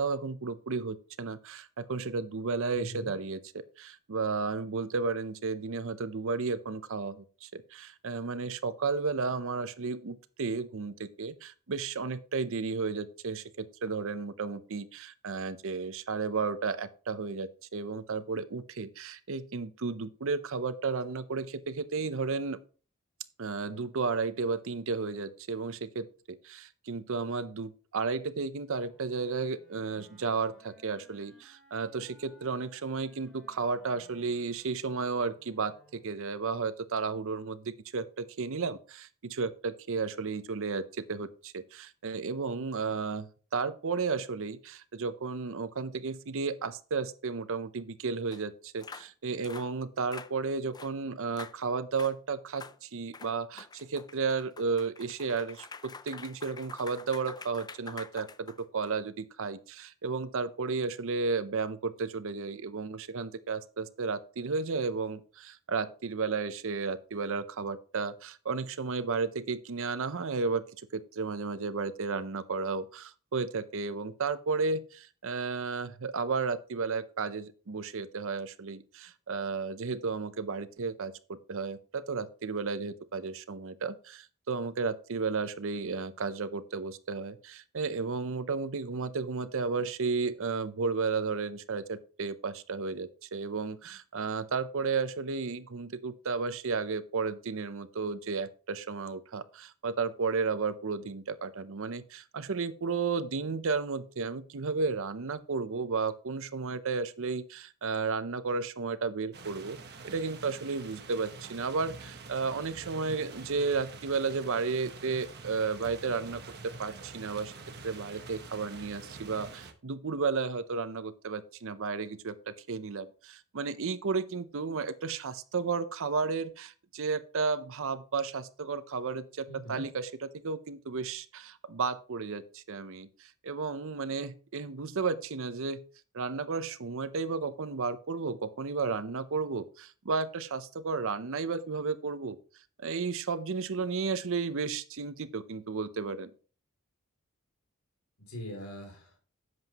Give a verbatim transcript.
তাও এখন পুরোপুরি হচ্ছে না। এখন সেটা দুবেলায় এসে দাঁড়িয়েছে। বা আমি বলতে পারেন যে দিনে হয়তো দুবারই এখন খাওয়া হচ্ছে। অ্যা মানে সকালবেলা আমার আসলে উঠতে ঘুম থেকে বেশ অনেকটাই দেরি হয়ে যাচ্ছে। সেক্ষেত্রে ধরেন মোটামুটি অ্যা যে সাড়ে বারোটা একটা হয়ে যাচ্ছে এবং তারপরে উঠে এ কিন্তু দুপুরের খাবারটা রান্না করে খেতে, খেতেই ধরেন আ দুটো আড়াইটে বা তিনটে হয়ে যাচ্ছে এবং সেক্ষেত্রে কিন্তু আমার দু আড়াইটে থেকে কিন্তু আরেকটা জায়গায় আ যাওয়ার থাকে আসলেই। আ তো সেক্ষেত্রে অনেক সময় কিন্তু খাওয়াটা আসলেই সেই সময়ও আরকি বাদ থেকে যায় বা হয়তো তাড়াহুড়োর মধ্যে কিছু একটা খেয়ে নিলাম। কিছু একটা খেয়ে আসলেই চলে যা যেতে হচ্ছে। এ এবং আ তারপরে আসলেই যখন ওখান থেকে ফিরে আসতে, আসতে মোটামুটি বিকেল হয়ে যাচ্ছে। এ এবং তারপরে যখন আ খাবার-দাবারটা খাচ্ছি বা সেক্ষেত্রে আর আ এসে আর প্রত্যেকদিন সেরকম খাবার-দাবারও খাওয়া হচ্ছে না। হয়তো একটা দুটো কলা যদি খাই এবং তারপরেই আসলে ব্যায়াম করতে চলে যাই এবং সেখান থেকে আস্তে, আস্তে রাত্তির হয়ে যায় এবং রাত্তির বেলা এসে রাত্রিবেলার খাবারটা অনেক সময় বাইরে থেকে কিনে আনা হয়। আবার কিছু ক্ষেত্রে মাঝে, মাঝে বাড়িতে রান্না করাও হয়ে থাকে এবং তারপরে অ্যা আবার রাত্রিবেলায় কাজে যে বসে যেতে হয় আসলেই। আ যেহেতু আমাকে বাড়ি থেকে কাজ করতে হয় একটা, তো রাত্রির বেলায় যেহেতু কাজের সময়টা, তো আমাকে রাত্রির বেলা আসলেই আ কাজটা করতে বসতে হয়। এ এবং মোটামুটি ঘুমাতে, ঘুমাতে আবার সেই আ ভোরবেলা ধরেন সাড়ে চারটে পাঁচটা হয়ে যাচ্ছে এবং আ তারপরে আসলেই ঘুম থেকে উঠতে আবার সেই আগে পরের দিনের মতো যে একটার সময় ওঠা বা তারপরের আবার পুরো দিনটা কাটানো। মানে আসলেই পুরো দিনটার মধ্যে আমি কিভাবে রান্না করব বা কোন সময়টায় আসলেই আ রান্না করার সময়টা বের করব, এটা কিন্তু আসলেই বুঝতে পারছি না। আবার আ অনেক সময় যে রাত্রিবেলা যে বাড়িতে আ বাড়িতে রান্না করতে পারছি না বা সেক্ষেত্রে বাইরে থেকে খাবার নিয়ে আসছি বা দুপুরবেলায় হয়তো রান্না করতে পারছি না, বাইরে কিছু একটা খেয়ে নিলাম। মানে এই করে কিন্তু মা একটা স্বাস্থ্যকর খাবারের যে একটা ভাব বা স্বাস্থ্যকর খাবারের যে একটা হুম, তালিকা, সেটা থেকেও কিন্তু বেশ বাদ পড়ে যাচ্ছি আমি। এবং মানে এ বুঝতে পারছি না যে রান্না করার সময়টাই বা কখন বার করব? কখনই বা রান্না করব? বা একটা স্বাস্থ্যকর রান্নাই বা কিভাবে করব? এই সব জিনিসগুলো নিয়েই আসলেই বেশ চিন্তিত কিন্তু বলতে পারেন। জি, আহ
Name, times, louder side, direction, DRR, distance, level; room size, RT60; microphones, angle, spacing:
voice 1, 0.0-22.6 23.4-43.3 43.5-70.6 70.9-109.8 110.0-117.5 117.8-135.8 136.1-142.4 142.8-146.3, right 4 dB, 65° right, 13 dB, 0.7 m, -33 dB
voice 2, 2.7-3.1 129.5-129.8 148.2-149.2, equal, 90° left, 3 dB, 3.1 m, -42 dB
Wind instrument woodwind instrument, 28.8-36.2, left 1 dB, ahead, 2.5 m, -61 dB
sound 1, 48.3-48.4 48.8-49.1 49.4-49.7 50.1-50.3 50.7-50.9 51.3-51.6 51.9-52.1 52.6-52.8 53.1-58.9, left 4 dB, 20° left, 0.4 m, -47 dB
sound 2, 109.3-119.7, right 3 dB, 50° right, 1.2 m, -47 dB
10.5 x 7.8 x 2.9 m, 0.39 s
head